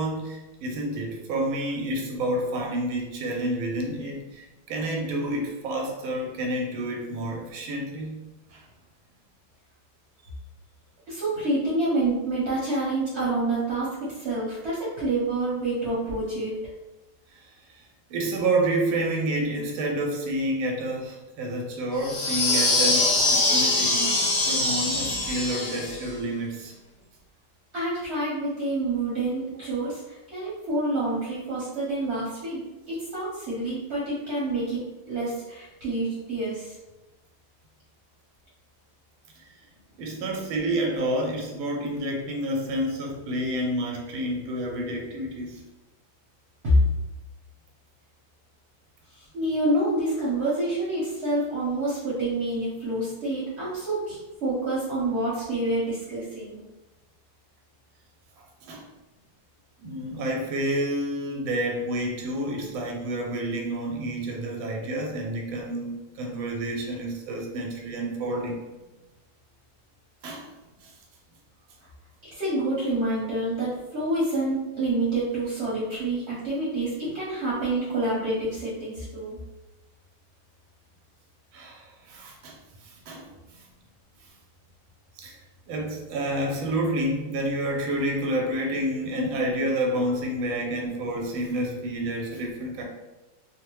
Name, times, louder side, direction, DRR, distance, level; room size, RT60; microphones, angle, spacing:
voice 1, 0.0-8.2 8.5-8.6 17.3-17.5 18.1-26.7 39.4-39.5 40.0-45.6 58.4-58.8 59.8-68.6 70.2-70.5 70.8-70.9 81.5-82.6 82.8-83.3 85.2-85.4 85.7-92.8, right 1 dB, 85° right, 0 dB, 1.4 m, -29 dB
voice 2, 11.1-16.5 27.7-32.6 32.9-34.8 35.1-36.8 46.6-46.8 49.1-56.6 72.3-79.4, right 2 dB, 50° right, -8 dB, 0.9 m, -27 dB
Sci-fi twinkle, 22.0-26.1, left 2 dB, 55° left, 0.9 m, -23 dB
3.4 x 2.0 x 3.0 m, 1.1 s
omnidirectional pair, 2.2 m